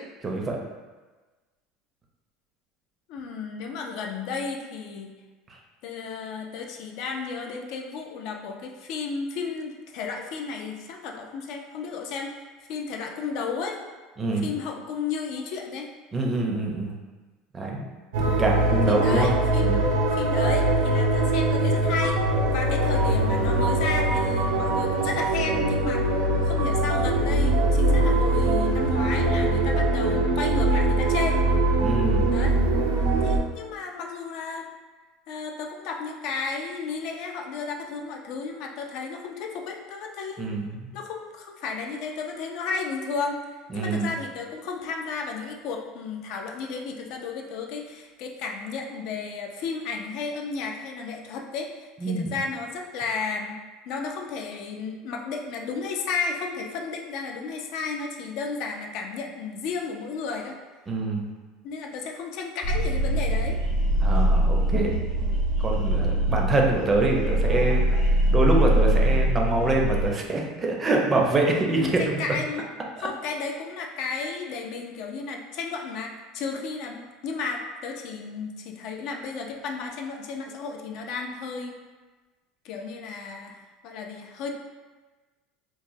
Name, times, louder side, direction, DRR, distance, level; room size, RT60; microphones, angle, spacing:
voice 1, 0.2-0.6 14.2-14.5 16.1-17.0 17.5-17.8 18.2-19.3 19.6-19.9 31.8-32.3 40.4-40.9 43.7-44.1 52.0-52.4 60.9-61.3 64.0-65.0 65.6-67.8 68.3-72.2 73.0-73.1, right 2 dB, 25° right, 0 dB, 0.4 m, -25 dB
voice 2, 3.1-5.1 5.8-12.3 12.7-13.8 14.4-15.9 18.9-19.7 20.1-22.2 22.5-26.0 26.4-31.4 32.3-32.5 33.2-34.7 35.3-40.5 40.9-43.4 43.7-51.7 52.0-53.6 53.9-60.5 61.6-63.6 71.7-72.7 73.0-81.7 82.6-84.7, left 4 dB, 60° left, 2 dB, 0.3 m, -33 dB
sound 1, 18.1-33.4, right 1 dB, 85° right, 0.4 m, -22 dB
sound 2, 62.6-70.1, right 1 dB, 80° left, 0.8 m, -23 dB
3.0 x 2.1 x 2.6 m, 1.3 s
supercardioid pair, 125°, 0 cm